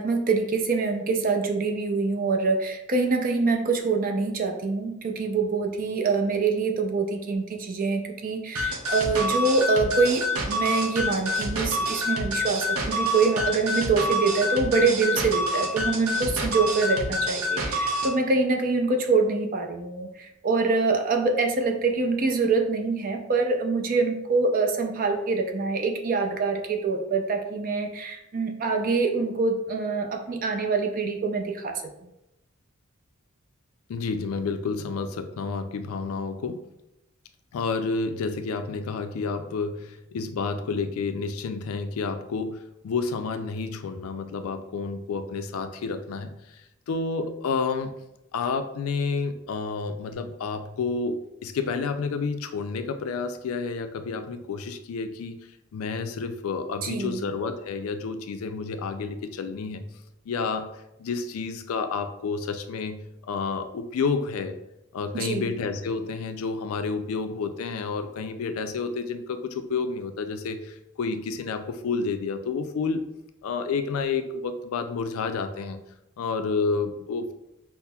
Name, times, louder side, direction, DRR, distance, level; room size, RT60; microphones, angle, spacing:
voice 1, 0.0-31.8 56.8-57.2 65.1-65.5, right 4 dB, 40° right, 4 dB, 0.4 m, -25 dB
sound 1, 8.6-18.1, equal, 90° right, 0.6 m, -27 dB
voice 2, 33.9-36.6 37.5-47.9 48.3-55.4 55.7-59.9 60.3-60.7 61.0-64.6 64.9-73.1 73.4-75.8 76.2-77.3, left 4 dB, 85° left, 9 dB, 0.4 m, -30 dB
5.6 x 2.0 x 2.2 m, 0.87 s
head